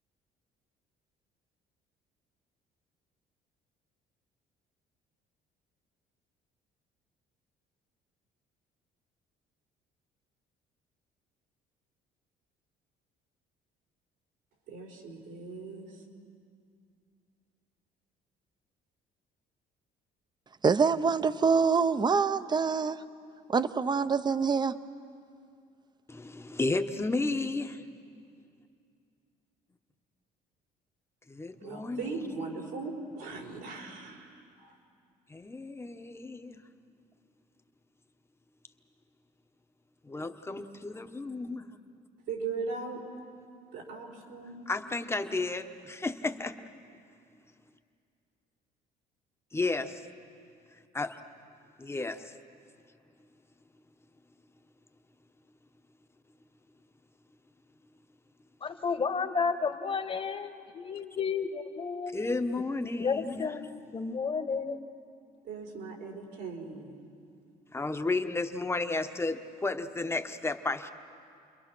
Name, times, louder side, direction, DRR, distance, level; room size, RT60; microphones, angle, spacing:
voice 1, 14.7-16.0 31.6-34.7 42.3-43.0 43.7-44.6 65.4-66.9, right 4 dB, 90° right, -1 dB, 4.6 m, -39 dB
voice 2, 20.6-23.0 23.5-24.7, right 5 dB, 25° right, 13 dB, 0.7 m, -25 dB
voice 3, 26.1-27.8 31.3-32.5 35.3-36.6 40.0-41.7 44.7-46.6 49.5-50.0 50.9-51.2 51.8-52.4 62.1-63.5 67.7-70.9, left 3 dB, 15° left, 8 dB, 1.0 m, -33 dB
voice 4, 58.6-62.4 63.0-64.8, left 5 dB, 30° left, 7 dB, 1.4 m, -32 dB
29.5 x 22.5 x 6.1 m, 2.4 s
cardioid pair, 110°, 17 cm